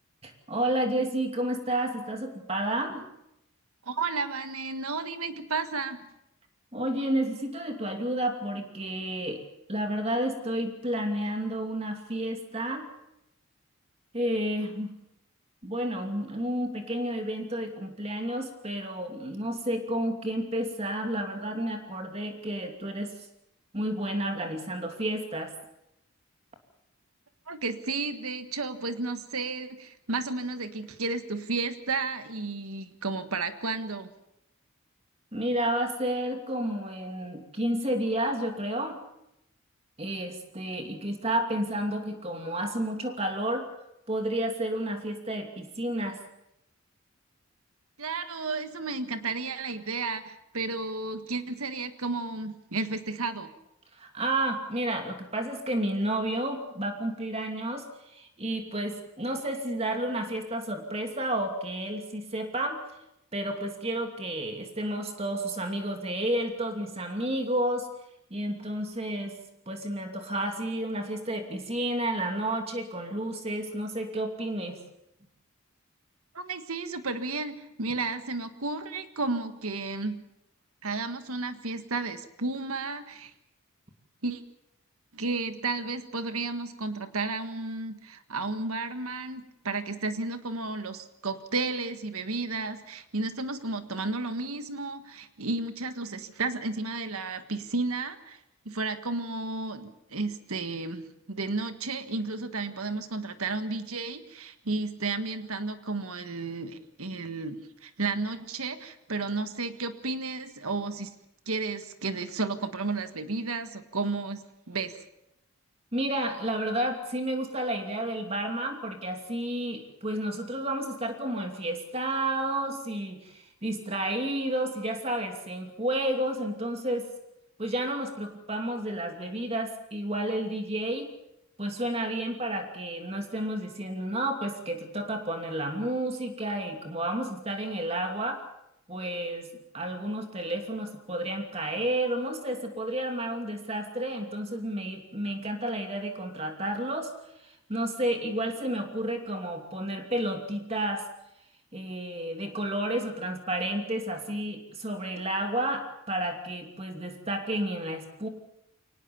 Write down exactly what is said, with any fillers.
Hola Jessy, ¿cómo estás? ¿Estás ocupada? Hola, Vane, no, dime qué pasa. Oye, necesito de tu ayuda porque la verdad estoy planeando una fiesta, eh, bueno, un pequeño evento de cumpleaños, pero no sé con qué empezar. La verdad me acordé que tú eres muy buena organizando fiestas. Porque sí, de hecho, pues no sé más o menos de qué quieres tu fiesta y como para cuándo. Mira, va a ser como en quince días, yo creo. Este, y que estaba pensando que como hace mucho calor, podría ser una fiesta de piscinas. Claro, eso me encantaría la idea, pero ¿quién sería como el festejado? Ah, mira, lo que pasa es que mi novio va a cumplir años y pues no sé si darle una fiesta sorpresa o que él sí sepa, pero pues quiero que estemos todos sus amigos de él, todos mis amigos, y entonces pues se me antoja así una fiesta de piscina en la noche con luces, no sé qué opines. Ay, sí, súper bien. Mira, se me ocurre como que hagamos una fiesta de espuma y que tal vez podríamos contratar a un, a un barman para que esté haciendo como los cócteles y bebidas y no estemos como tomando lo mismo y muchas lucecitas encima de la piscina y fuera como este de noche. Incluso también podemos contratar a un D J y esté ambientando como el, el, la noche, pero no sé qué opines o si ¿quieres que de- solo compremos las bebidas o cómo es- ves? Mira, la verdad sí me gusta la idea del barman porque así pues nosotros vamos a estar como enfiestados y distraídos y ya sabes, en juegos, entonces pues ya no nos preocupamos de las bebidas, igual el D J pues suena bien para que no estemos diciendo, no, pues que te toca poner la música y como vamos a estar en el agua, pues algunos teléfonos se podrían caer o no sé, se podría armar un desastre, entonces me, me encanta la idea de contratarlos. No sé, igual se me ocurre como poner pelotitas eh, de colores o transparentes así sobre el agua para que pues destaquen en la espuma.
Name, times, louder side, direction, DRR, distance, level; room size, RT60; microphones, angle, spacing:
voice 1, 0.2-3.0 6.7-9.4 9.7-12.9 14.1-14.9 15.6-23.1 23.7-25.5 35.3-39.0 40.0-43.7 44.1-46.2 54.0-62.8 63.3-67.9 68.3-69.4 69.7-74.8 115.9-127.1 127.6-131.1 131.6-138.4 138.9-139.5 139.7-147.1 147.4-151.0 151.7-158.3, right 1 dB, 25° right, 4 dB, 2.7 m, -31 dB
voice 2, 3.8-6.0 27.5-34.1 48.0-53.5 76.3-80.2 80.8-83.3 84.2-84.4 85.1-98.4 98.6-111.1 111.5-114.9, right 3 dB, 80° right, 10 dB, 1.6 m, -32 dB
24.0 x 19.0 x 7.1 m, 0.84 s
head